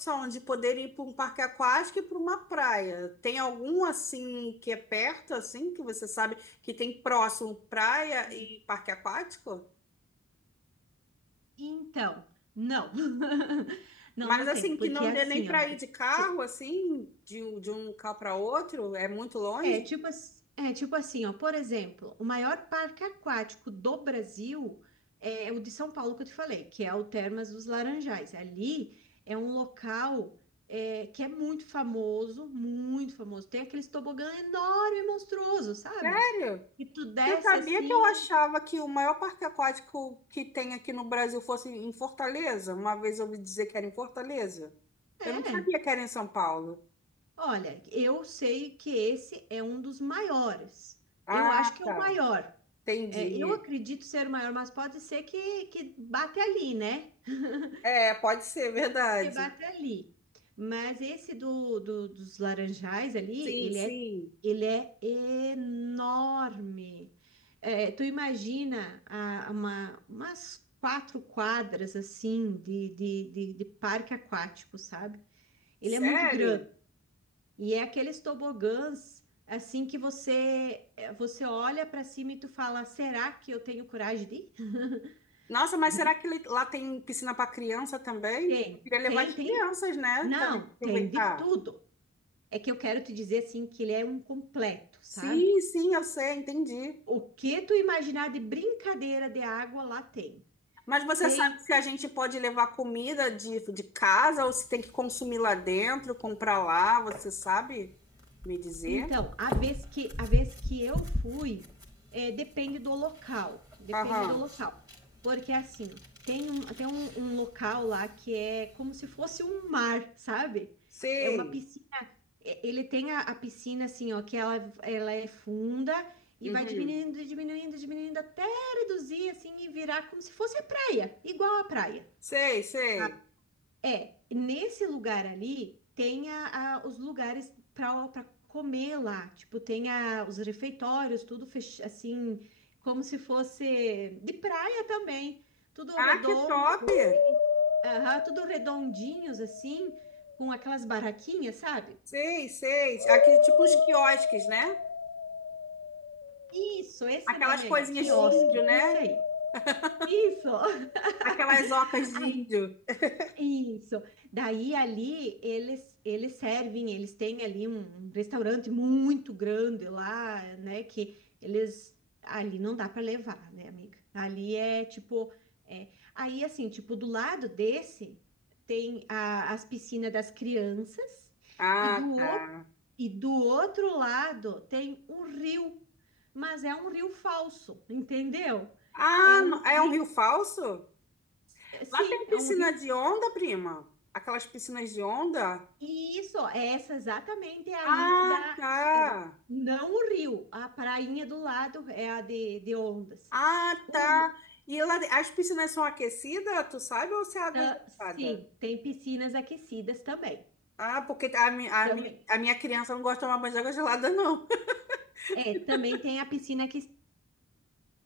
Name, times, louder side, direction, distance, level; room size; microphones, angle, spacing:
voice 1, 0.0-9.6 14.2-19.8 36.0-36.6 37.3-44.7 45.2-46.8 51.3-52.1 52.9-53.6 57.8-59.3 63.4-64.3 76.0-76.6 85.5-88.6 88.9-91.4 95.2-97.0 100.9-107.9 108.5-109.1 113.9-114.4 121.0-121.6 126.4-126.9 132.3-133.2 146.0-147.2 152.1-154.8 157.3-159.0 159.5-160.1 161.2-163.3 181.6-182.6 188.9-190.8 191.6-193.8 194.3-195.6 197.8-199.3 203.3-204.3 204.7-207.7 208.0-208.4 210.8-212.0 212.3-215.4, left 3 dB, 15° left, 0.5 m, -29 dB
voice 2, 11.6-12.2 12.6-15.6 18.3-18.4 19.6-20.2 20.6-24.7 25.2-28.9 29.3-30.3 30.7-36.2 36.9-38.1 45.2-45.7 47.4-50.9 51.3-52.5 53.1-57.8 59.2-60.0 60.6-63.9 64.4-67.1 67.6-70.6 70.8-75.2 75.8-76.6 77.6-79.0 79.5-85.1 85.9-86.0 88.5-88.8 89.1-89.6 90.2-91.6 92.5-94.8 95.0-95.4 97.1-100.4 101.2-101.5 108.9-111.6 112.1-114.7 115.2-116.0 116.3-120.7 121.2-121.6 121.9-122.1 122.4-126.1 126.4-132.0 133.0-133.1 133.8-135.7 136.0-137.4 137.8-138.2 138.5-142.4 142.8-145.4 145.8-146.9 147.3-147.4 147.8-150.0 150.4-152.0 153.6-153.8 156.5-158.4 158.7-159.1 160.1-162.4 163.4-171.1 171.4-171.9 172.2-173.9 174.1-175.3 175.7-178.2 178.7-181.1 181.5-181.6 181.8-182.4 183.0-185.8 186.3-188.7 189.2-189.9 191.7-192.7 195.8-198.5 198.9-199.1 199.5-203.1 203.9-204.2 207.5-207.8 208.2-210.4 211.8-212.1 215.3-216.9, right 2 dB, 85° right, 0.7 m, -33 dB
sound 1, 104.4-119.7, left 1 dB, 20° right, 1.3 m, -39 dB
sound 2, 146.9-149.8 153.0-156.3 158.0-160.8, left 7 dB, 75° left, 0.3 m, -25 dB
9.1 x 7.3 x 2.7 m
head